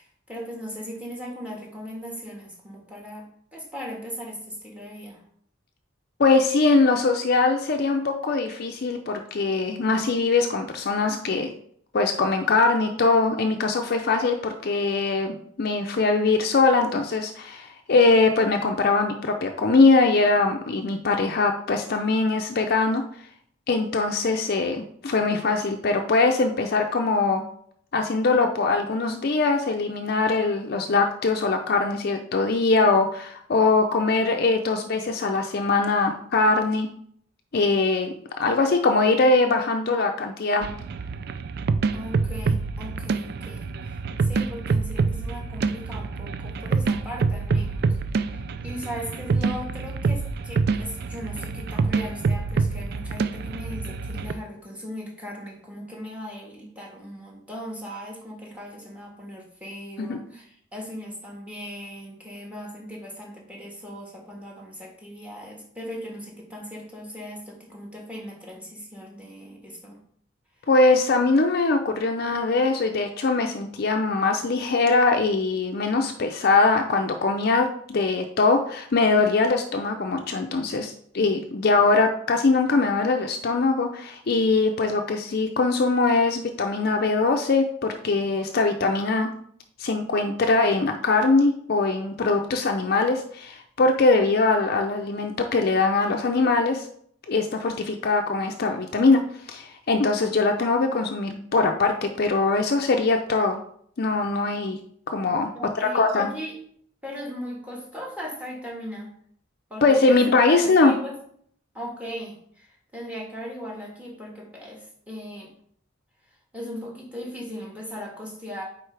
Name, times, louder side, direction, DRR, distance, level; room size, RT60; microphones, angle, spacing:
voice 1, 0.0-5.2 41.9-70.0 105.5-106.6 107.0-109.1 109.7-110.2 110.5-111.2 111.7-115.5 116.5-118.6, equal, 5° right, -1 dB, 1.5 m, -38 dB
voice 2, 6.2-11.5 11.9-23.0 23.7-27.4 27.9-36.9 37.5-38.1 38.4-40.6 60.0-60.2 70.7-89.3 89.8-96.8 97.3-99.2 99.5-103.6 104.0-104.8 105.1-105.5 105.8-106.3 109.8-110.9, left 3 dB, 50° left, 4 dB, 0.5 m, -22 dB
sound 1, 40.6-54.3, right 4 dB, 55° right, 0.3 m, -26 dB
9.2 x 3.8 x 3.3 m, 0.63 s
head